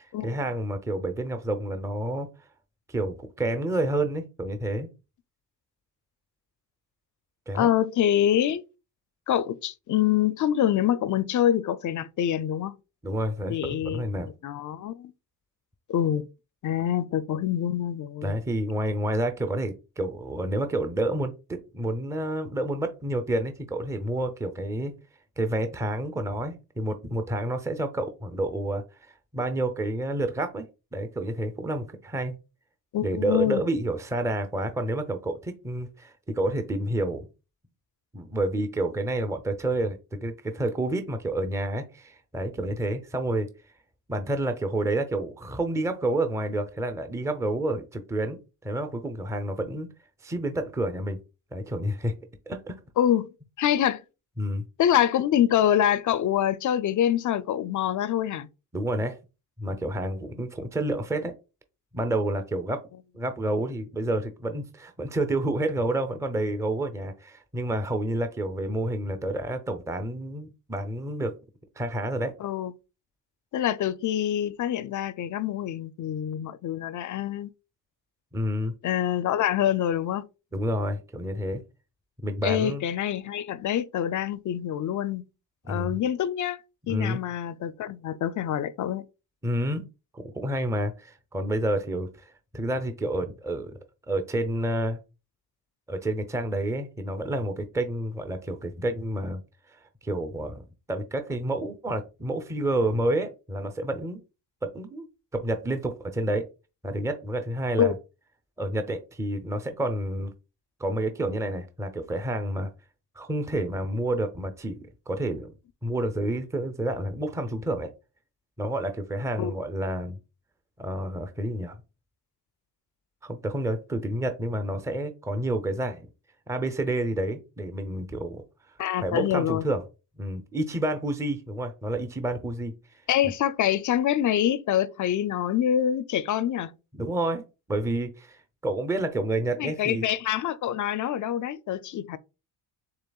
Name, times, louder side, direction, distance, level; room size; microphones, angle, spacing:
voice 1, 0.2-2.3 2.9-4.9 7.5-7.8 13.0-14.3 18.2-24.9 25.4-28.8 29.3-30.7 30.9-32.4 33.0-37.3 38.1-43.5 44.1-49.9 50.2-51.2 51.5-52.1 52.5-52.8 54.4-54.6 58.7-59.2 59.6-61.3 61.9-62.8 63.1-71.3 71.8-72.3 78.3-78.8 80.5-81.6 82.2-82.8 85.7-86.0 86.9-87.2 89.4-89.8 90.1-92.3 92.5-93.8 94.1-95.0 95.9-99.4 100.0-104.2 104.6-105.0 105.3-106.4 106.8-107.9 108.6-110.3 110.8-112.7 113.2-114.8 115.1-115.5 115.8-117.9 118.6-120.2 120.8-121.8 123.2-126.1 126.5-128.4 129.0-129.8 130.2-132.7 136.9-137.4 137.7-140.1, right 1 dB, 5° right, 0.6 m, -29 dB
voice 2, 7.5-8.6 9.3-12.8 13.5-14.0 14.4-15.1 15.9-16.3 16.6-18.4 32.9-33.6 53.0-53.3 53.6-54.0 54.8-58.5 72.4-72.7 73.5-77.5 78.8-80.3 82.4-85.2 85.7-86.6 86.9-89.1 107.8-107.9 119.4-119.5 128.8-129.6 133.1-136.7 139.6-142.2, left 10 dB, 45° left, 0.5 m, -25 dB
6.8 x 3.4 x 2.3 m
cardioid pair, 100°, 43 cm